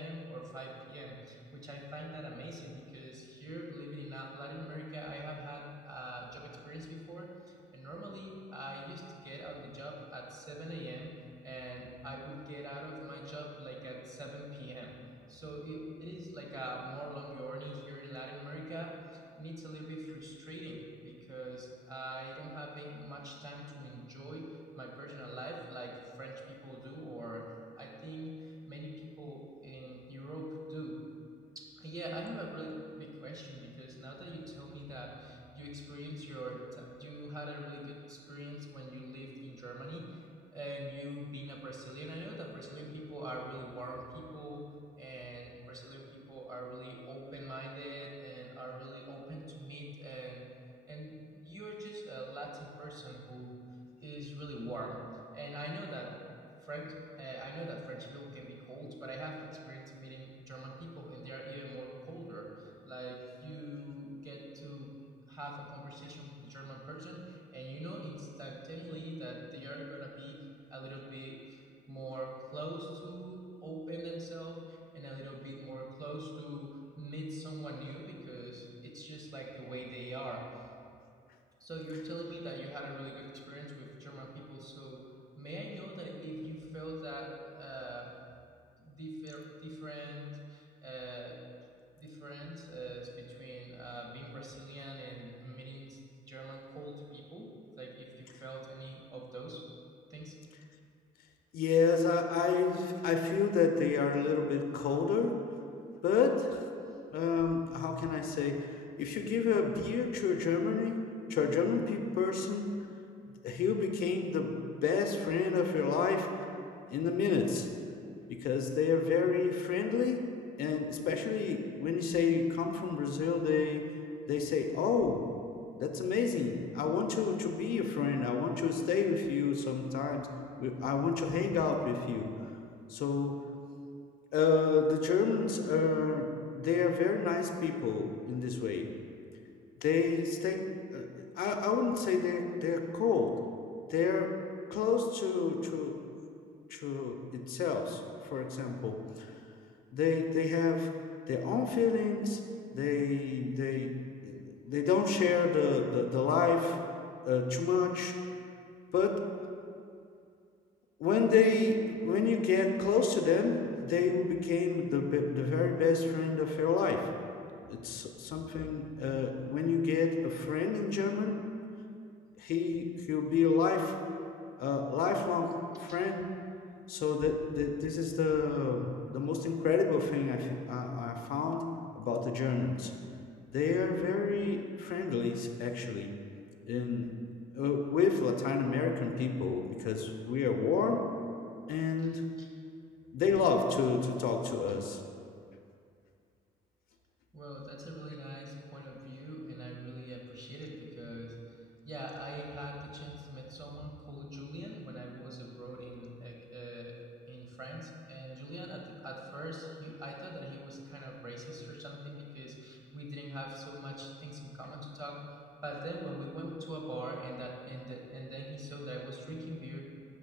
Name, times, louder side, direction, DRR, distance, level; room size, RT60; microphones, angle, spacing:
voice 1, 0.0-15.0 15.3-31.0 31.5-44.6 45.0-50.4 50.9-55.0 55.3-56.1 56.6-64.9 65.3-80.7 81.6-85.1 85.4-88.1 88.8-91.4 91.9-96.0 96.3-97.5 97.8-99.6 100.1-100.4 106.9-107.0 175.9-176.0 192.0-192.1 192.4-192.5 197.3-207.0 207.3-219.8, right 1 dB, 25° right, -1 dB, 1.0 m, -44 dB
voice 2, 101.5-105.4 106.0-106.7 107.1-111.0 111.3-112.7 113.4-116.3 116.9-117.7 118.3-120.2 120.6-123.8 124.3-125.2 125.8-130.3 130.6-132.3 132.9-133.4 134.3-136.3 136.5-138.9 139.8-140.6 140.9-141.1 141.4-143.3 143.9-144.3 144.7-146.0 146.7-149.3 149.9-150.9 151.3-152.4 152.7-153.9 154.2-156.8 157.2-158.1 158.9-159.2 161.0-167.1 167.7-171.4 172.4-174.0 174.6-175.5 175.8-176.2 176.9-181.7 181.9-182.9 183.5-186.1 186.7-187.1 187.5-191.0 191.7-192.2 193.1-195.0, left 5 dB, 75° left, 5 dB, 0.5 m, -30 dB
6.0 x 3.1 x 5.8 m, 2.4 s
cardioid pair, 120°, 15 cm